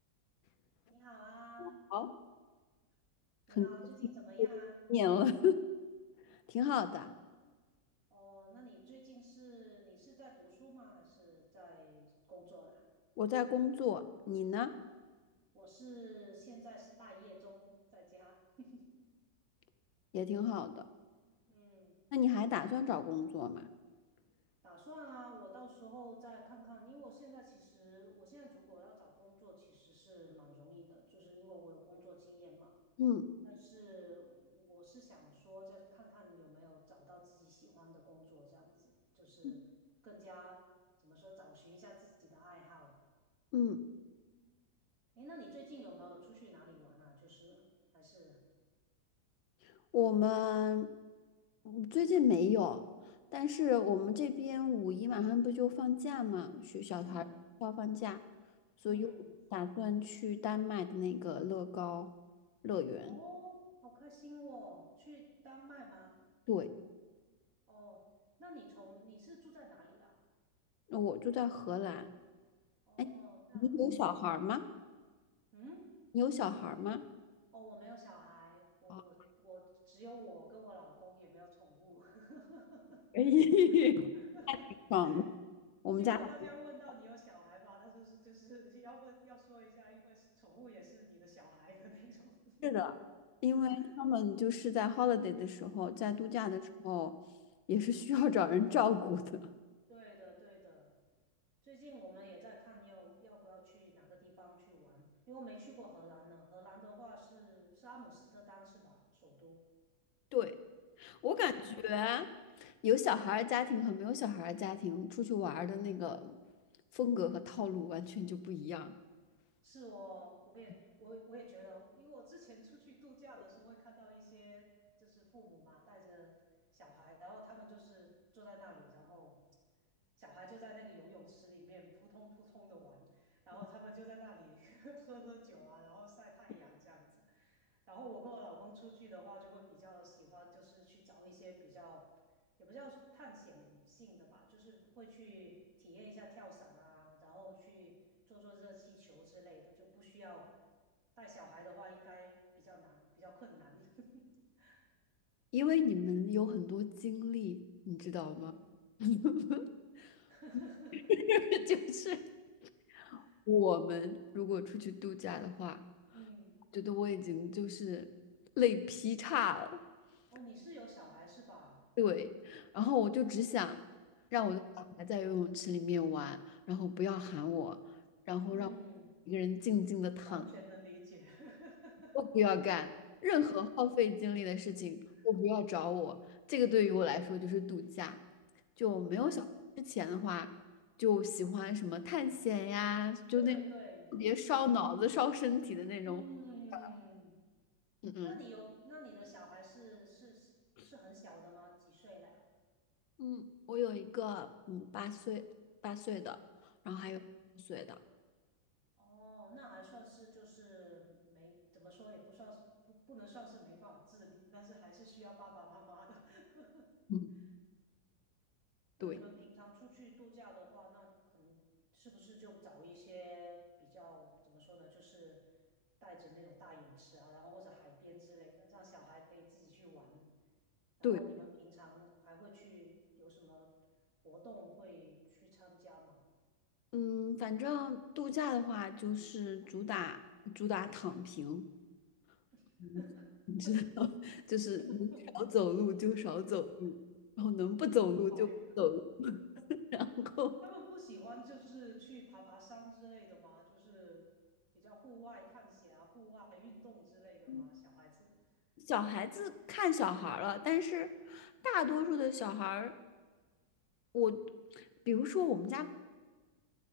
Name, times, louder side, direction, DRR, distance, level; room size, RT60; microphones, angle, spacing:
voice 1, 0.9-1.8 3.5-4.8 8.1-12.8 15.5-18.8 21.5-22.0 24.6-32.8 33.4-39.6 40.0-40.6 41.0-43.0 45.2-47.7 47.9-48.4 57.0-57.4 58.9-59.3 63.0-66.2 67.7-68.0 68.4-70.2 72.9-74.0 75.5-75.9 77.5-83.1 84.1-84.7 85.0-85.2 86.0-92.9 93.7-93.9 99.9-100.9 101.6-109.6 111.3-111.7 119.6-124.7 125.0-126.4 126.7-129.4 130.2-142.1 142.6-148.0 148.3-150.5 151.2-154.3 154.6-154.9 158.3-158.6 160.3-161.1 163.1-163.4 166.1-166.6 170.3-171.8 174.4-174.8 178.5-179.1 180.2-182.2 183.5-183.6 185.1-185.2 189.2-189.5 190.2-190.4 193.3-194.1 194.5-194.7 196.0-197.4 198.2-200.5 200.8-202.4 207.0-207.3 209.0-216.9 219.0-221.6 221.9-225.5 226.0-230.3 231.0-233.7 234.2-236.2 242.5-242.6 242.9-243.3 243.6-243.8 245.1-245.3 248.3-248.9 249.6-249.7 250.6-254.3 254.7-258.3, right 1 dB, 45° right, 0 dB, 2.8 m, -54 dB
voice 2, 1.6-2.1 3.6-3.7 4.4-4.5 4.9-5.6 6.5-7.1 13.2-14.7 20.1-20.8 22.1-23.7 33.0-33.3 39.4-39.5 43.5-43.8 49.9-50.9 51.6-52.9 53.3-57.2 57.6-58.2 58.8-59.1 59.5-62.1 62.6-63.2 66.5-66.7 70.9-72.1 73.0-73.1 73.5-74.7 76.1-77.1 78.9-79.0 83.1-84.1 84.5-84.6 84.9-85.2 85.8-86.2 92.6-92.9 93.4-97.1 97.7-99.4 110.3-110.5 111.0-112.3 112.6-116.4 116.9-118.9 155.5-158.5 159.0-159.7 160.0-160.1 161.1-162.2 162.9-165.8 166.7-168.1 168.6-169.8 172.0-173.8 174.3-174.6 175.0-176.4 176.7-177.8 178.3-178.7 179.3-180.4 182.1-182.9 183.2-186.2 186.5-188.2 188.8-189.4 189.9-190.5 191.0-193.6 194.1-196.2 198.0-198.4 200.8-200.9 203.2-205.4 205.8-206.4 206.9-207.2 207.7-207.9 217.1-217.3 219.0-219.2 231.0-231.2 236.9-240.2 240.5-241.7 242.8-243.0 243.5-245.1 245.3-247.0 247.4-248.5 248.8-249.4 249.9-250.6 257.5-257.6 258.8-262.9 264.1-264.4 264.8-266.0, left 9 dB, 85° left, 12 dB, 1.5 m, -34 dB
11.5 x 7.5 x 9.9 m, 1.3 s
omnidirectional pair, 2.0 m